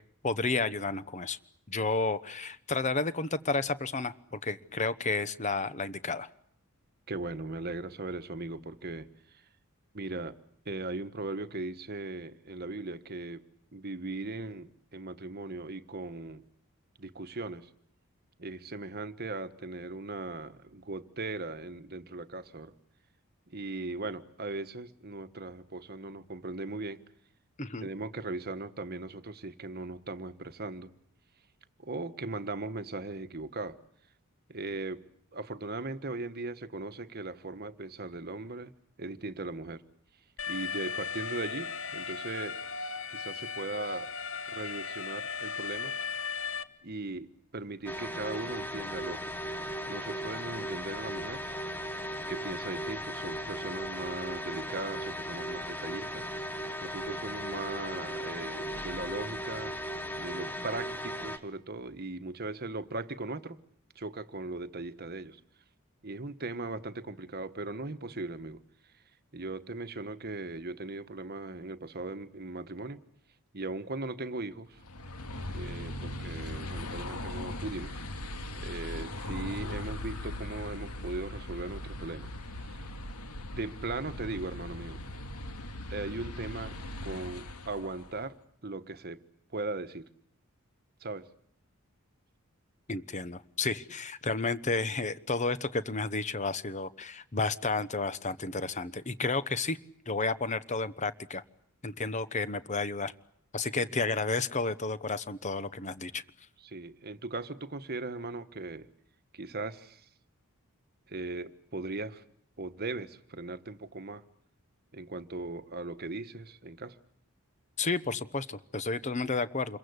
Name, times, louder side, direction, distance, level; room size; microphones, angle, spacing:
voice 1, 0.2-1.4 1.7-6.3 27.6-27.9 92.9-99.8 100.1-101.4 101.8-103.1 103.5-106.2 117.8-119.8, left 3 dB, 30° left, 1.1 m, -31 dB
voice 2, 7.1-9.4 9.9-10.4 10.6-13.4 13.7-16.4 17.0-17.7 18.4-22.7 23.5-27.0 27.8-30.9 31.8-33.8 34.5-35.0 35.3-38.7 39.0-39.8 40.5-42.6 43.1-44.1 44.5-45.9 46.8-49.3 49.9-51.4 52.3-56.2 56.8-59.7 60.2-63.6 63.9-65.4 66.0-68.6 69.3-73.0 73.5-74.8 75.5-78.0 78.5-82.3 82.6-82.7 83.6-85.0 85.9-86.7 87.0-88.4 88.6-89.2 89.5-90.1 91.0-91.3 103.7-103.9 106.6-108.9 109.3-110.1 111.1-112.2 112.6-114.2 114.9-117.0, right 2 dB, 45° right, 1.3 m, -38 dB
Alarm, 40.4-46.6, left 6 dB, 60° left, 1.3 m, -36 dB
sound 1, 47.8-61.4, equal, 10° left, 1.6 m, -37 dB
sound 2, 74.7-88.3, left 1 dB, 85° left, 2.3 m, -39 dB
27.5 x 22.5 x 8.1 m
head